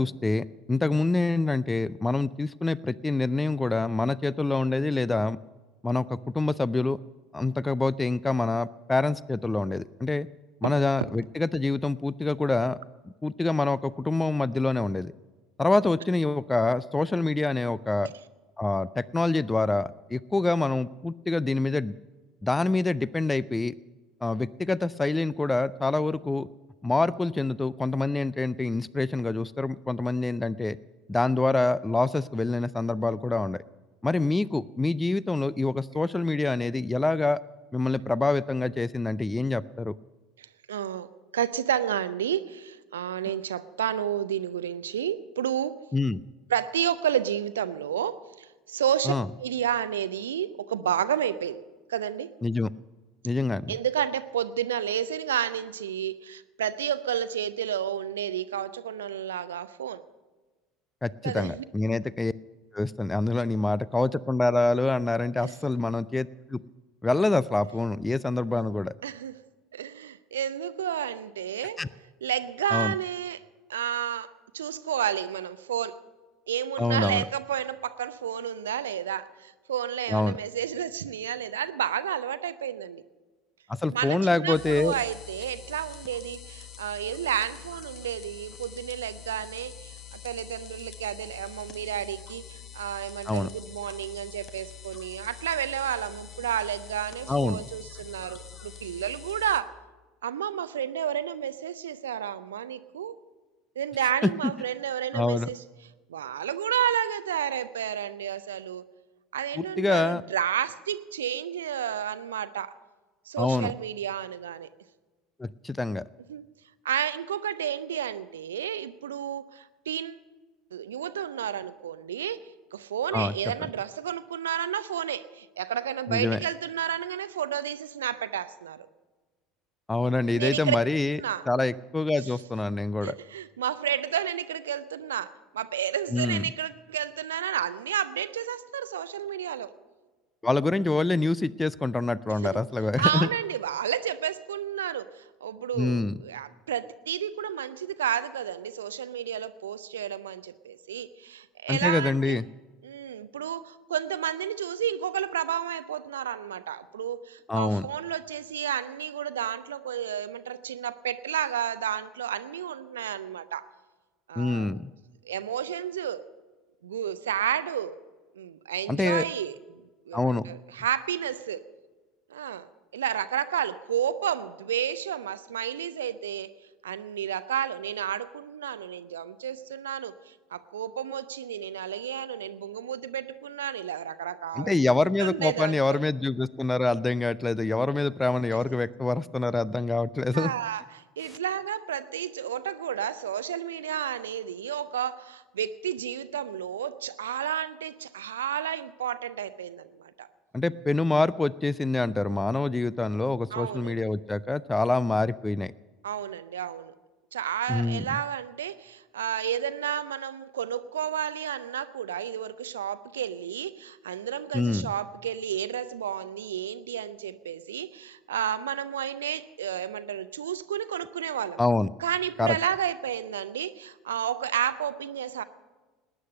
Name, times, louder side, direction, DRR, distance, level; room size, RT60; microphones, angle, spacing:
voice 1, 0.0-5.4 5.8-7.0 7.3-10.3 10.6-12.8 13.2-15.1 15.6-18.1 18.6-21.9 22.4-23.8 24.2-26.5 26.8-30.8 31.1-33.6 34.0-37.4 37.7-39.9 45.9-46.2 49.1-49.2 52.4-52.7 53.2-53.7 61.0-62.3 62.7-66.6 67.0-68.9 71.8-71.9 72.7-72.9 76.8-77.2 80.1-80.4 83.7-84.9 93.3-93.5 97.3-97.6 105.1-105.5 109.5-110.2 113.4-113.7 115.4-116.0 123.1-123.3 126.1-126.4 129.9-131.2 131.5-133.1 136.1-136.4 140.4-143.3 145.8-146.1 151.7-152.4 157.5-157.9 164.4-164.9 168.9-169.2 170.1-170.4 184.6-190.5 200.5-205.7 207.7-208.0 214.5-214.9 221.6-221.9 222.4-222.6, left 2 dB, 15° left, 21 dB, 0.4 m, -26 dB
voice 2, 40.4-41.1 41.3-45.8 46.5-49.1 49.4-51.6 51.9-52.3 53.7-60.0 61.2-61.6 65.4-65.5 69.0-69.3 69.7-71.8 72.2-73.4 73.7-76.0 76.5-83.0 83.9-99.7 100.2-103.2 103.8-105.6 106.1-108.8 109.3-112.7 113.3-114.7 116.3-116.4 116.8-120.2 120.7-122.4 122.7-128.9 130.3-130.8 131.2-131.4 133.0-139.7 142.4-142.6 143.0-152.4 152.8-163.6 164.3-164.8 165.2-166.2 166.8-168.0 168.4-169.8 170.1-171.6 172.3-172.7 172.9-176.5 176.8-184.7 185.2-186.0 190.3-200.3 203.5-204.1 206.0-206.9 207.3-221.6 222.0-225.4, right 9 dB, 75° right, 15 dB, 0.5 m, -31 dB
sound 1, 84.5-99.6, left 8 dB, 45° left, 1.4 m, -45 dB
19.0 x 9.6 x 6.6 m, 1.2 s
figure-of-eight pair, 65°, 0 cm